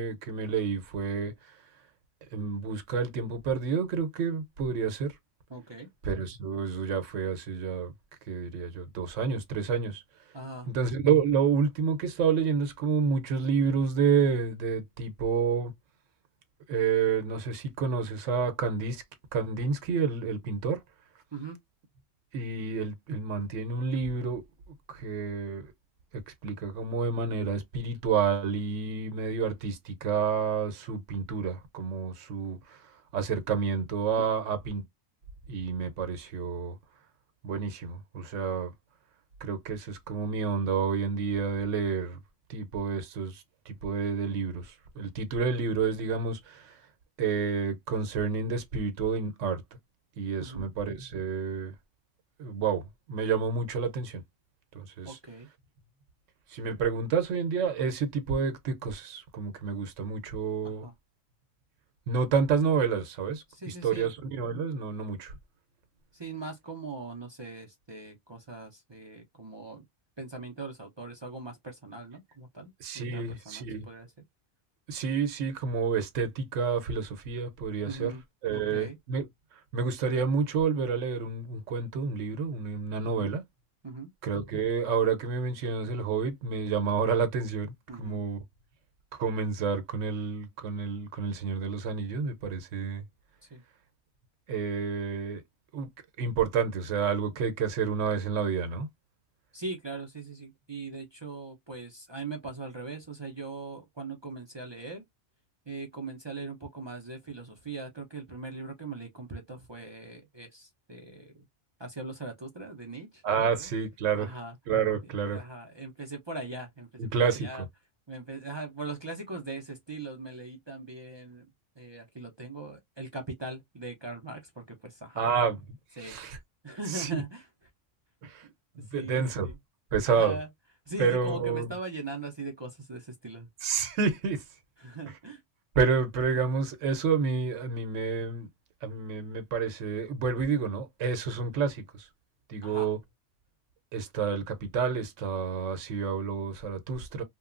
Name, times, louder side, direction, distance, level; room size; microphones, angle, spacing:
voice 1, 0.0-1.5 2.3-5.1 6.0-7.9 8.3-10.0 10.7-15.7 16.7-19.0 19.3-20.8 22.3-24.4 24.9-25.7 26.3-34.8 35.5-36.8 37.4-38.7 39.4-42.2 42.5-46.8 47.2-49.6 50.2-51.7 52.4-54.2 54.7-55.2 56.5-60.9 62.1-65.3 72.8-73.9 74.9-78.1 78.4-79.2 79.7-83.4 84.2-88.4 89.2-93.0 94.5-95.4 95.7-95.9 96.2-98.9 113.2-114.3 114.7-115.4 117.0-117.6 125.2-125.6 126.0-126.4 126.9-127.2 128.2-128.5 128.8-129.5 129.9-130.4 131.0-131.7 133.6-134.4 135.8-138.5 138.8-142.1 142.5-143.0 143.9-147.2, right 6 dB, 85° right, 1.0 m, -29 dB
voice 2, 5.5-5.9 10.3-10.7 21.3-21.6 50.4-50.7 55.0-55.5 60.6-60.9 63.5-64.1 66.1-69.8 70.2-74.1 77.8-78.2 78.5-79.0 83.0-83.3 83.8-84.1 87.9-88.2 93.5-93.6 99.5-105.1 105.7-111.4 111.8-113.2 113.5-113.7 114.2-114.6 115.0-117.6 118.1-121.5 121.8-125.2 126.0-126.2 126.6-127.5 128.4-128.5 128.8-129.6 130.1-130.5 130.9-133.5 134.8-135.4 142.6-142.9, right 3 dB, 40° right, 0.4 m, -40 dB
2.9 x 2.2 x 2.4 m
omnidirectional pair, 1.3 m